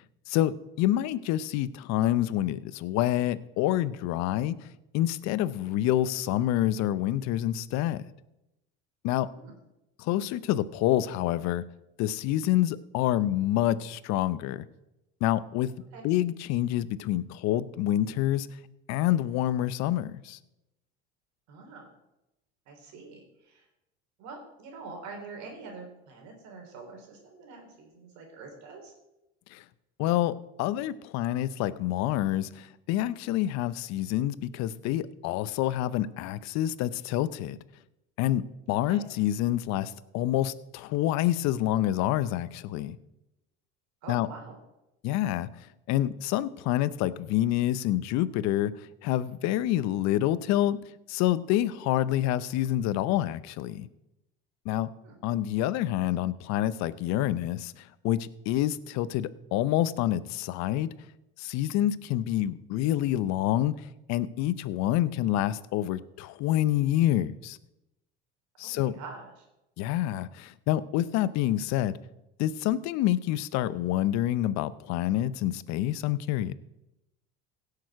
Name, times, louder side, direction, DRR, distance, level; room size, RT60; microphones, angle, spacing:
voice 1, 0.3-4.7 4.9-8.0 9.0-9.3 10.0-11.6 12.0-14.7 15.2-18.5 18.9-20.4 29.5-29.6 30.0-37.6 38.2-43.0 44.1-44.3 45.0-45.5 45.9-50.8 51.1-53.9 54.7-54.9 55.2-60.9 61.4-63.7 64.1-67.6 68.6-68.9 69.8-72.0 72.4-76.5, left 13 dB, 60° left, 17 dB, 0.7 m, -27 dB
voice 2, 21.5-21.9 22.7-23.7 24.2-28.9 38.7-39.0 44.0-44.6 55.0-55.2 68.6-69.5, right 4 dB, 65° right, 2 dB, 3.6 m, -45 dB
16.5 x 6.7 x 4.7 m, 0.91 s
hypercardioid pair, 80°, 31 cm